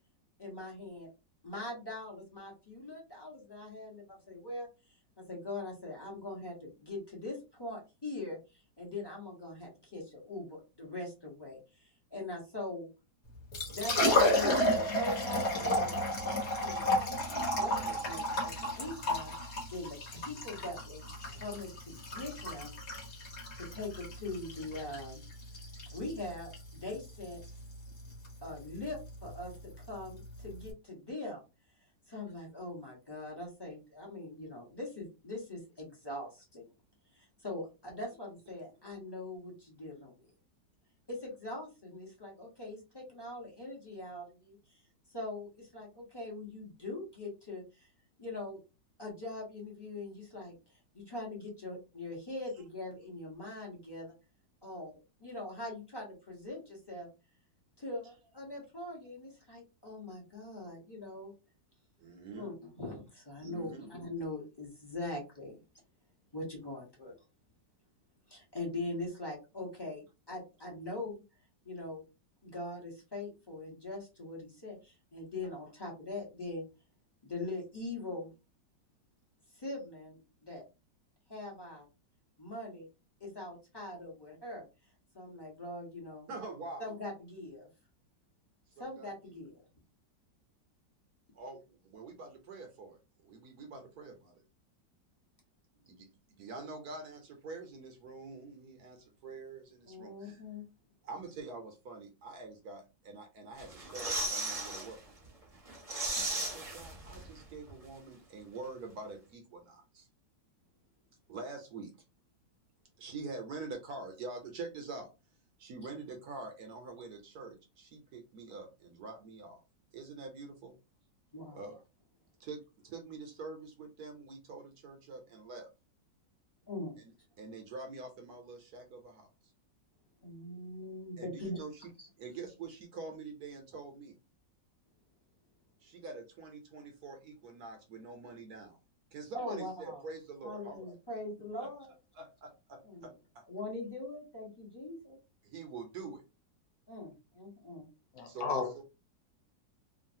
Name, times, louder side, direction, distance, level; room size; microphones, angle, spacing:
voice 1, 0.4-1.1 1.4-4.7 5.2-12.9 13.7-16.9 17.3-19.3 19.7-21.0 21.3-22.7 23.6-25.3 25.9-27.4 28.4-31.4 32.1-36.7 37.1-40.2 41.1-44.8 45.1-47.9 48.2-48.6 49.0-54.1 54.6-57.1 57.8-61.3 62.4-65.6 66.3-67.1 68.3-71.2 71.6-72.0 72.4-76.6 77.2-78.3 79.5-80.6 81.3-81.9 82.4-82.9 83.2-84.6 85.1-86.3 86.8-87.7 88.8-89.6 99.9-100.6 121.3-121.6 126.7-127.0 130.2-131.6 139.3-140.0 140.4-141.9 142.8-143.1 143.5-145.2 146.9-147.9, left 2 dB, 20° left, 0.8 m, -42 dB
Liquid, 13.3-30.7, left 1 dB, 45° left, 1.2 m, -33 dB
voice 2, 62.0-62.5 63.4-63.9 78.0-78.1 86.3-86.9 88.8-89.1 91.3-94.4 95.8-100.4 101.0-105.0 106.3-110.1 111.3-111.9 113.0-115.1 115.6-119.6 119.9-120.7 121.5-121.8 122.4-125.7 127.0-127.1 127.4-129.3 131.2-131.8 132.2-134.2 135.8-138.8 139.1-141.0 141.6-141.7 142.1-143.4 145.4-146.2 148.3-148.8, right 3 dB, 70° right, 1.0 m, -46 dB
sound 1, 103.6-104.9 105.3-105.4 105.7-107.4 107.7-107.8, right 2 dB, 25° right, 0.8 m, -36 dB
voice 3, 148.1-148.8, left 4 dB, 75° left, 1.3 m, -34 dB
3.1 x 2.5 x 2.6 m
omnidirectional pair, 2.0 m